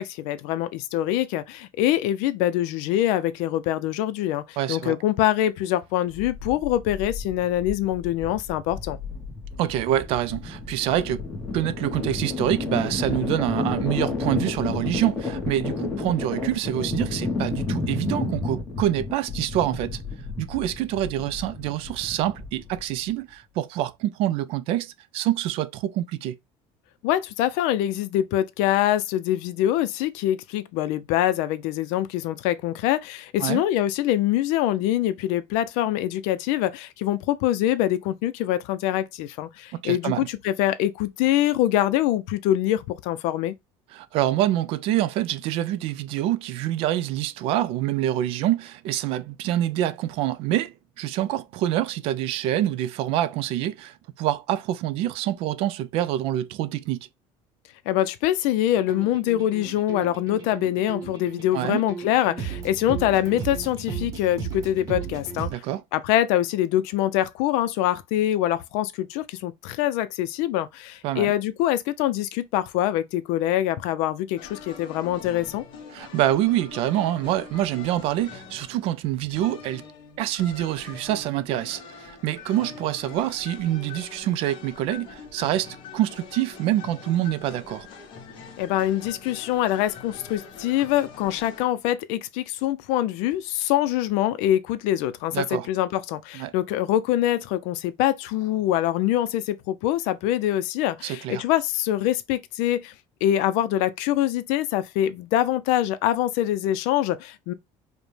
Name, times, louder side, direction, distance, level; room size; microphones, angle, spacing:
voice 1, 0.0-9.0 27.0-43.5 57.9-65.6 65.9-75.6 88.6-102.9 103.2-107.5, left 13 dB, 80° left, 0.5 m, -24 dB
voice 2, 4.6-5.0 9.6-11.2 11.5-20.0 20.4-26.4 33.4-33.6 39.7-40.3 43.9-57.0 61.5-61.8 65.5-65.8 71.0-71.3 75.9-79.8 80.2-87.9 95.3-95.7 96.3-96.5 101.0-101.4, right 13 dB, 55° right, 0.4 m, -26 dB
sound 1, 6.1-23.1, left 3 dB, 10° left, 0.9 m, -31 dB
sound 2, 58.8-65.5, right 6 dB, 30° right, 0.8 m, -35 dB
sound 3, 74.4-91.7, left 6 dB, 45° left, 0.9 m, -44 dB
5.0 x 2.1 x 3.1 m
cardioid pair, 175°, 12 cm